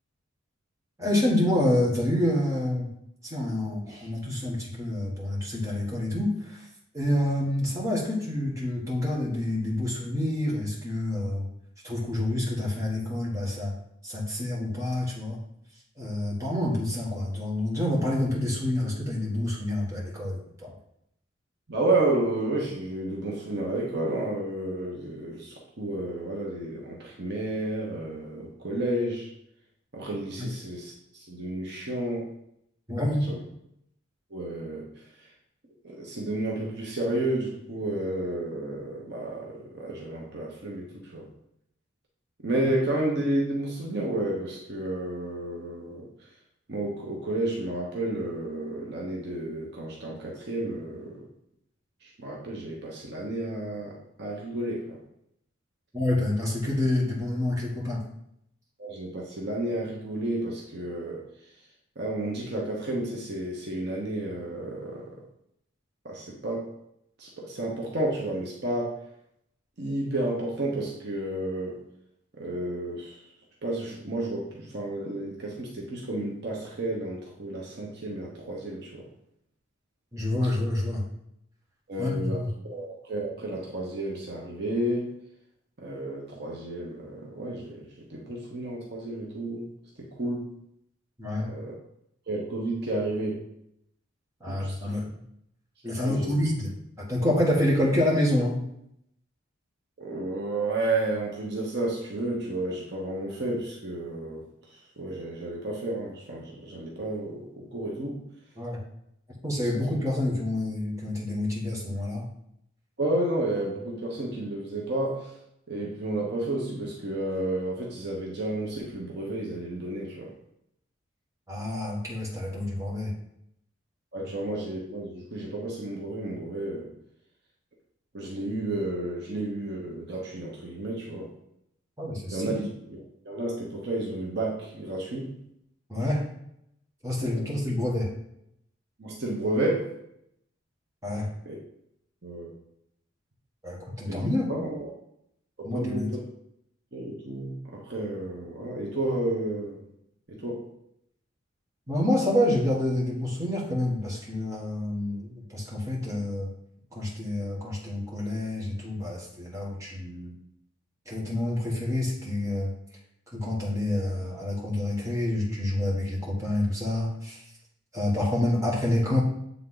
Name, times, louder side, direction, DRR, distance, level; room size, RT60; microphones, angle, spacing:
voice 1, 1.0-2.9 3.2-6.7 6.9-11.5 11.8-13.7 14.0-15.4 16.0-20.7 30.4-30.5 32.9-33.3 55.9-58.0 80.1-81.1 82.0-82.5 91.2-91.5 94.4-95.2 95.8-98.7 108.6-108.8 109.4-112.3 121.5-123.1 132.0-132.5 135.9-136.3 137.0-138.1 141.0-141.3 143.6-144.5 145.6-146.1 151.9-156.5 156.9-160.3 161.0-162.7 163.3-167.4 167.9-169.2, left 1 dB, 15° right, -5 dB, 1.6 m, -28 dB
voice 2, 21.7-29.3 29.9-32.3 33.3-33.4 34.3-34.9 35.2-35.3 35.8-41.3 42.4-46.3 46.7-51.2 52.0-55.0 58.8-61.2 62.0-65.2 66.0-66.7 67.2-69.0 69.8-71.8 72.3-73.2 73.6-79.1 81.9-85.1 85.8-89.7 90.0-90.5 91.4-91.7 92.3-93.5 94.5-95.0 96.0-96.4 100.0-108.3 113.0-115.4 115.7-120.3 124.1-126.9 128.1-131.3 132.3-135.4 137.3-137.4 139.0-139.9 141.4-141.6 142.2-142.5 144.1-144.2 144.5-144.9 145.6-146.2 146.9-149.8 150.3-150.7, right 1 dB, 50° right, -2 dB, 1.0 m, -31 dB
8.0 x 3.7 x 3.8 m, 0.75 s
head